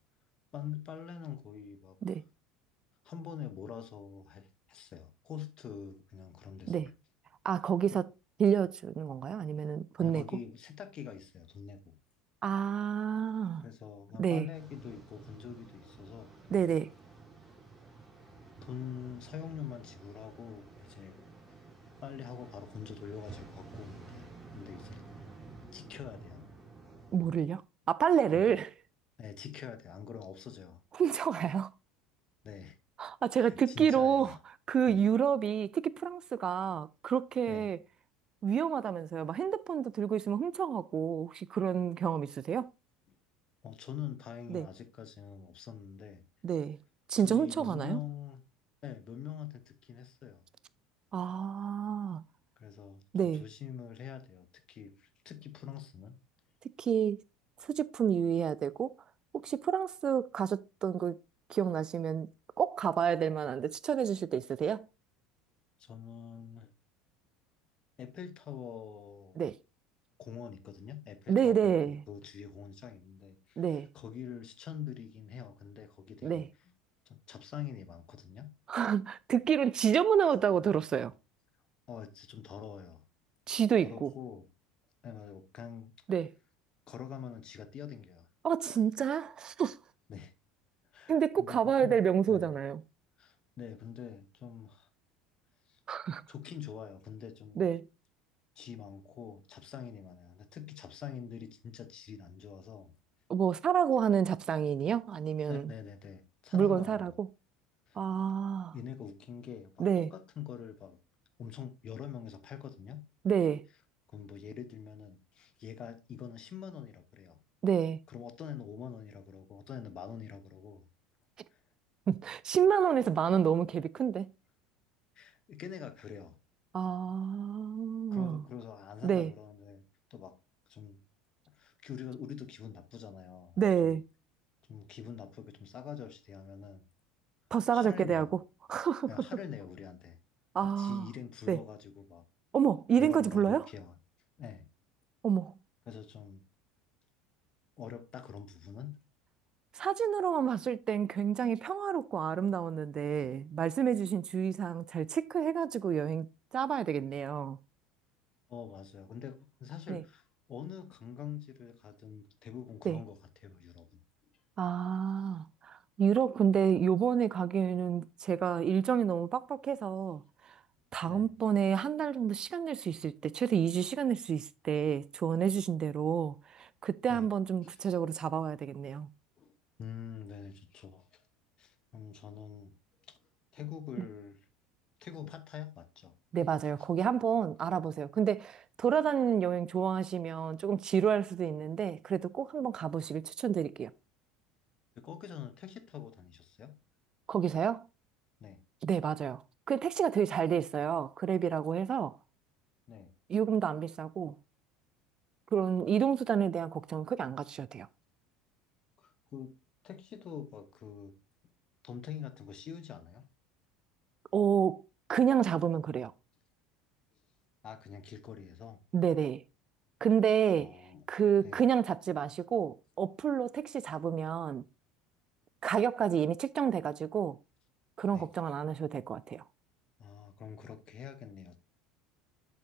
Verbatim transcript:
빨, 빨래는 거의 막 네. 한 번에 몰아서 해- 했어요. 코스트 그냥 그런 데서. 네. 아, 거기서 빌려주는 건가요? 아니면은 돈 아니, 내고? 거기 세탁기가 있어요. 돈 내고. 아, 그래서 그냥 네. 빨래기도 있고 건조기도 있어서 네네. 돈 사용료만 지불하고 이제 빨래하고 바로 건조 돌려가지고 갖고 오면 근데 이제 지켜야 돼요. 뭐를요? 아, 안 그래? 빨래를 네, 지켜야 돼요. 안 그러면 없어져요. 훔쳐가요? 네, 아, 제가 듣기로 진짜예요. 그 네, 유럽이, 특히 프랑스가 네. 그렇게 위험하다면서요. 막 핸드폰도 들고 있으면 훔쳐가고, 혹시 그런 경험 있으세요? 어, 저는 다행히 네. 아직까지는 없었는데 네. 진짜 주위 몇 훔쳐가나요? 명, 네, 몇 명한테 듣긴 했어요. 아, 그래서 좀 네. 조심을 해야 돼요. 특히 특히 프랑스는. 특히 수집품 유의해야 되고, 혹시 프랑스 가셨던 거 기억나시면 꼭 가봐야 될 만한데 추천해 주실 때 있으세요? 저는 에펠타워 네. 공원 있거든요. 에펠타워 있고 네네. 그 주위에 공원이 쫙 있는데 네. 거기를 추천드리긴 해요. 근데 거기 되게 네. 좀 잡상인이 많거든요. 듣기론 지저분하다고 들었어요. 어, 진짜 좀 더러워요. 쥐도 있고. 더럽고, 네, 맞아요. 그냥 네. 걸어가면은 쥐가 뛰어댕겨요. 아, 진짜? 네. 근데 꼭 근데 가봐야 될 조금, 네, 명소잖아요. 네, 근데 좀 좋긴 좋아요. 근데 좀 네. 쥐 많고 잡상인이 많아요. 근데 특히 잡상인들이 진짜 질이 안 좋아서, 뭐, 사라고 하는 잡상인이요? 네, 아니면 네, 네, 네. 물건 사랑하는. 사라고? 아, 얘네가 웃긴 게 막 네. 똑같은 거를 막 엄청 여러 명에서 팔거든요. 네. 그럼 뭐 예를 들면은 얘가 이거는 십만 원이라고 그래요. 네. 그럼 어떤 애는 오만 원이라 그러고 어떤 애는 만 원이라 그러고 십만 원에서 만 원 너무 갭이 큰데. 걔네가 그래요. 그러, 아, 그래서 안 살라 네. 그러는데 또 막 좀 우리가 우리도 기분 나쁘잖아요. 좀 네. 좀 기분 나쁘게 좀 싸가지 없이 대하면은 더 싸가지 없게 화를 내요. 대하고. 그냥 화를 내요 우리한테. 막 지 아, 일행 네. 불러가지고 막 어머, 뭐라고 일인까지 막 불러요? 욕해요. 네. 어머. 그래서 좀 어렵다 그런 부분은. 사진으로만 봤을 땐 굉장히 평화롭고 아름다웠는데, 말씀해주신 주의사항 잘 체크해가지고 여행 짜봐야 되겠네요. 어 맞아요. 근데 사실 네. 어느 관광지를 가든 대부분 그런 네. 것 같아요 유럽은. 아, 유럽 근데 요번에 가기에는 제가 일정이 너무 빡빡해서 네. 다음번에 한 달 정도 시간 낼 수 있을 때, 최소 이 주 시간 낼 수 있을 때 조언해 주신 대로 그때 네. 한번 좀 구체적으로 잡아봐야 되겠네요. 음, 네, 좋죠. 음, 저는 태국을, 태국 파타야? 맞죠? 네, 맞아요. 거기 한번 알아보세요. 근데 돌아다니는 여행 좋아하시면 조금 지루할 수도 있는데 그래도 꼭 한번 가보시길 추천드릴게요. 근데 거기서는 택시 타고 다니셨어요? 거기서요? 네, 네, 맞아요. 그 택시가 되게 잘 돼 있어요. 그랩이라고 해서 네. 요금도 안 비싸고 그런 이동수단에 대한 걱정은 크게 안 가지셔도 돼요. 그 택시도 막 그 덤탱이 같은 거 씌우지 않아요? 어, 그냥 잡으면 그래요. 아, 그냥 길거리에서? 네네. 근데 어, 그 네. 그냥 잡지 마시고 어플로 택시 잡으면 가격까지 이미 책정돼가지고 그런 네. 걱정은 안 하셔도 될 것 같아요. 아, 그럼 그렇게 해야겠네요.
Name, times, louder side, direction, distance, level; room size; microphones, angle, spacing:
voice 1, 0.5-2.2 3.0-6.9 7.9-8.0 10.0-12.0 13.6-16.8 18.6-21.2 22.0-25.1 25.7-26.5 28.3-28.6 29.2-30.8 32.4-32.8 33.4-34.4 34.9-35.0 37.5-37.7 43.1-43.2 43.6-46.2 47.2-48.4 48.8-50.4 52.6-56.2 65.8-66.7 68.0-69.4 70.2-76.5 77.1-78.5 81.9-83.0 83.8-84.5 85.0-85.9 86.9-88.3 88.6-88.8 90.1-90.3 90.9-92.0 92.3-92.5 93.2-94.9 95.7-95.8 96.3-97.6 98.6-102.9 105.5-107.1 107.9-108.0 108.7-111.0 111.4-113.0 114.1-117.4 118.1-120.9 125.2-126.4 128.1-129.8 130.1-130.4 130.7-131.0 131.6-134.0 134.7-136.8 137.7-138.3 139.1-140.2 140.6-142.3 143.0-143.9 144.4-144.7 145.9-146.4 147.8-149.0 153.2-153.4 158.5-164.0 171.1-171.3 177.1-177.3 179.4-181.2 181.6-182.7 183.1-183.2 183.5-184.4 185.0-186.1 195.0-196.8 198.4-198.6 202.9-203.1 209.0-209.5 209.8-211.1 211.8-213.3 217.6-218.8 220.6-221.0 221.4-221.7 228.1-228.3 230.0-231.6, left 8 dB, 40° left, 1.0 m, -45 dB
voice 2, 7.4-8.1 8.4-10.2 12.4-13.7 14.2-14.5 16.5-16.9 27.1-28.7 30.9-31.7 33.0-34.4 34.7-37.8 38.4-42.7 44.5-44.7 46.4-46.8 47.1-48.0 51.1-52.2 53.1-53.4 56.8-57.2 57.6-58.9 59.3-61.2 61.5-62.3 62.6-64.9 69.4-69.6 71.3-72.0 73.6-73.9 76.2-76.5 78.7-81.1 83.5-84.1 86.1-86.3 88.4-89.8 91.1-92.8 95.9-96.2 97.6-97.9 103.3-105.7 106.5-107.3 108.0-108.7 109.8-110.1 113.2-113.6 117.6-118.0 122.1-124.3 126.7-128.4 129.0-129.3 133.6-134.0 137.5-138.3 138.7-139.1 140.5-141.1 141.5-141.6 142.5-143.6 145.2-145.5 149.7-157.6 159.9-160.0 162.9-163.0 164.6-170.5 170.9-179.1 184.0-184.1 186.3-193.9 197.3-197.9 198.8-199.4 199.7-202.2 203.3-204.3 205.5-207.9 214.3-214.8 215.1-216.1 218.9-219.4 220.0-220.7 221.1-224.6 225.6-227.4 228.0-229.4, right 8 dB, 35° right, 0.3 m, -29 dB
sound 1, 14.5-27.4, right 3 dB, 5° right, 3.6 m, -52 dB
7.8 x 7.2 x 2.7 m
figure-of-eight pair, 70°, 2 cm